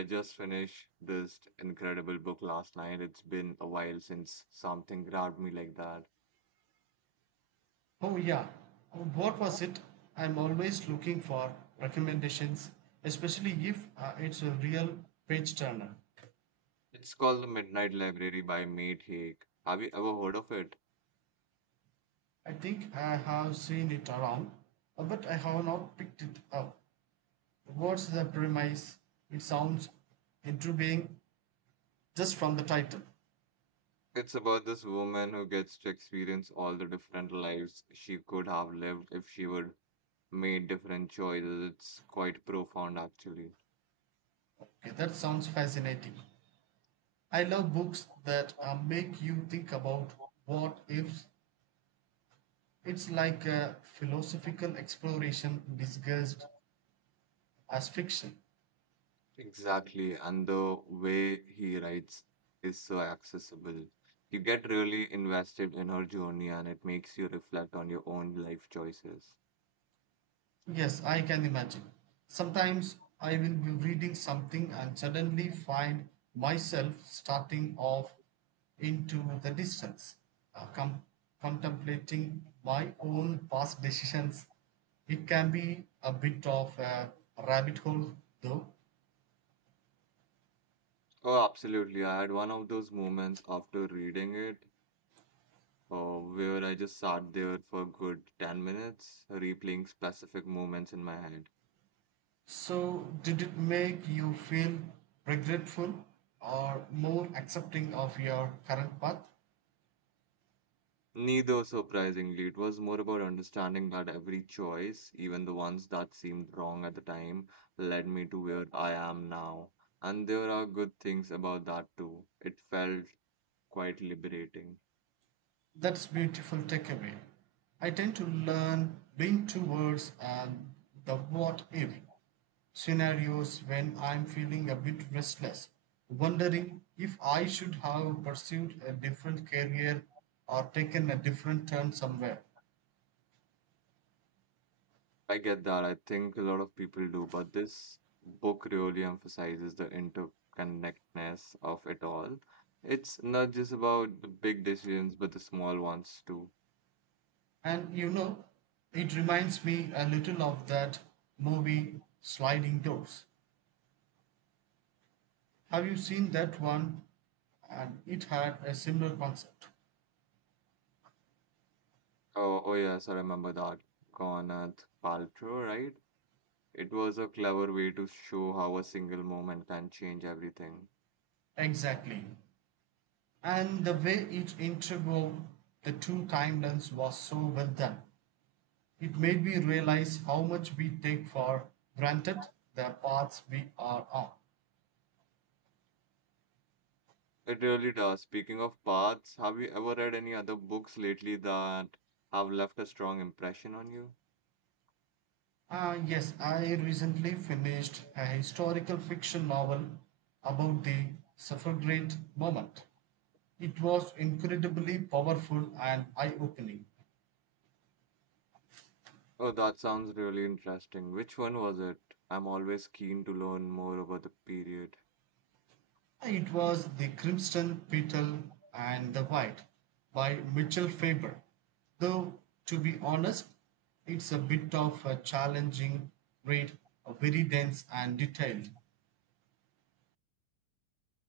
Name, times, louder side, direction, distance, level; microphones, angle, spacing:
voice 1, 0.0-6.1 9.5-9.6 16.9-19.3 19.7-20.7 28.1-28.2 34.1-39.7 40.3-43.5 50.2-50.3 56.4-56.5 59.4-62.2 62.6-63.9 64.3-69.3 83.1-83.2 91.2-94.6 95.9-101.4 111.1-119.7 120.0-123.1 123.7-124.8 135.5-135.6 145.3-148.0 148.2-150.3 150.6-156.5 172.3-173.8 174.2-174.7 175.0-176.0 176.7-180.9 181.9-182.0 183.9-184.0 192.4-192.5 197.5-201.9 202.3-204.1 208.0-208.1 219.4-222.0 222.3-224.9 226.6-226.7, right 4 dB, 40° right, 0.9 m, -36 dB
voice 2, 8.0-12.7 13.0-16.3 22.5-24.6 25.0-26.8 27.7-29.0 29.3-29.9 30.4-31.2 32.2-33.1 44.8-46.3 47.3-50.2 50.5-51.2 52.8-56.5 57.7-58.4 70.7-71.9 72.3-76.1 76.3-78.2 78.8-80.1 80.5-81.0 81.4-84.4 85.1-88.7 102.5-105.0 105.3-106.0 106.4-109.3 125.8-127.3 127.8-130.7 131.0-132.1 132.7-135.7 136.1-140.1 140.5-142.4 157.6-158.5 158.9-161.1 161.4-163.2 165.7-167.0 167.7-169.7 181.6-182.4 183.4-185.5 185.8-188.1 189.0-191.7 192.0-192.5 192.8-194.3 205.7-210.0 210.4-212.8 213.6-216.8 218.7-218.8 226.2-229.7 230.1-231.4 232.0-232.4 232.7-233.5 234.1-236.1 236.4-236.8 237.1-238.7, right 14 dB, 70° right, 1.4 m, -34 dB
omnidirectional pair, 2.3 m